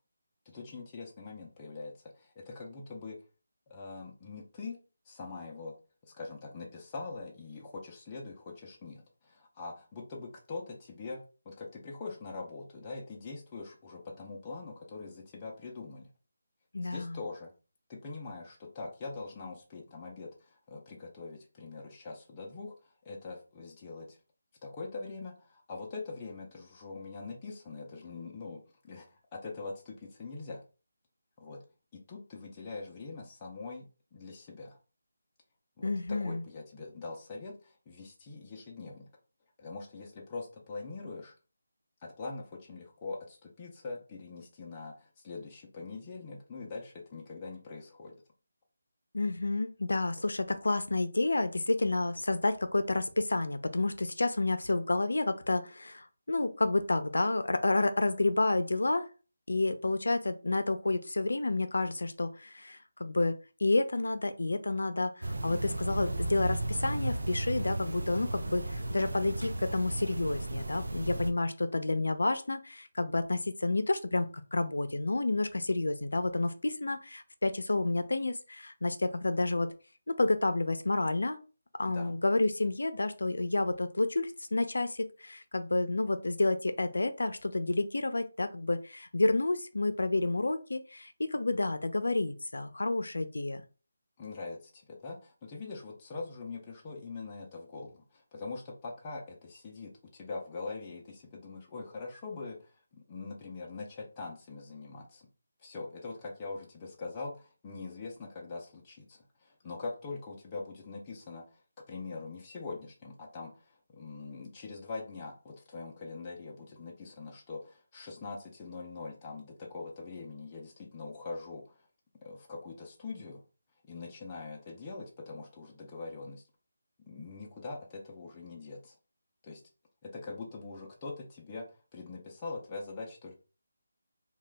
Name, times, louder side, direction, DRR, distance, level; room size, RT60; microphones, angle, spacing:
voice 1, 0.5-3.2 3.7-4.8 5.1-5.8 6.0-16.1 16.9-17.5 17.9-24.2 24.6-30.6 31.4-31.6 31.9-34.8 35.8-39.1 39.6-41.4 42.0-48.1 50.1-50.2 65.5-65.7 81.8-82.2 94.2-105.3 105.6-121.9 122.2-123.4 123.9-126.4 127.1-129.0 129.4-129.6 130.0-133.4, left 3 dB, 20° left, -2 dB, 0.5 m, -43 dB
voice 2, 16.7-17.2 35.8-36.4 49.1-59.0 59.5-74.3 74.5-79.7 80.1-81.4 81.8-93.6, left 2 dB, 85° left, 9 dB, 0.5 m, -30 dB
sound 1, 65.2-71.3, right 1 dB, 90° right, 0.5 m, -34 dB
2.8 x 2.3 x 3.3 m, 0.34 s
figure-of-eight pair, 170°, 0 cm